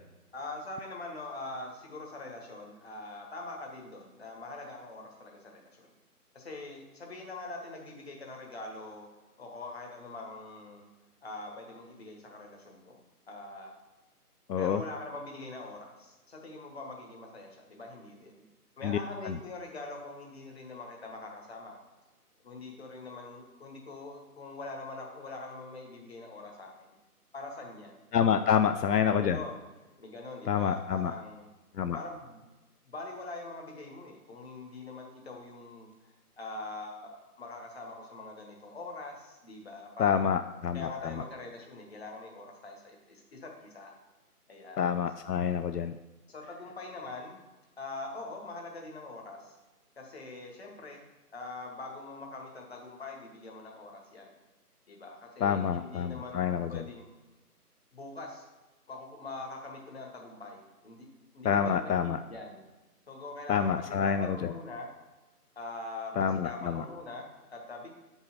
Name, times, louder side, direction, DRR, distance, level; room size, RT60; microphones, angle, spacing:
voice 1, 0.3-5.9 6.3-9.1 9.4-10.9 11.2-13.0 13.3-13.7 14.6-18.4 18.8-21.8 22.4-26.9 27.3-28.6 29.1-29.6 30.0-31.5 31.9-32.4 32.8-40.5 40.7-44.0 44.5-44.9 46.3-47.4 47.8-49.5 50.0-51.0 51.3-54.3 54.9-57.0 57.9-58.4 58.9-61.1 61.3-62.6 63.1-64.9 65.5-67.9, left 2 dB, 40° left, 1 dB, 1.5 m, -43 dB
voice 2, 14.5-14.8 18.8-19.0 19.2-19.4 28.1-29.4 30.5-31.1 31.8-32.0 40.0-41.2 44.8-46.0 55.4-56.9 61.4-62.2 63.5-64.5 66.2-66.8, left 7 dB, 80° left, 9 dB, 0.5 m, -28 dB
7.2 x 5.5 x 4.3 m, 1.1 s
figure-of-eight pair, 160°, 47 cm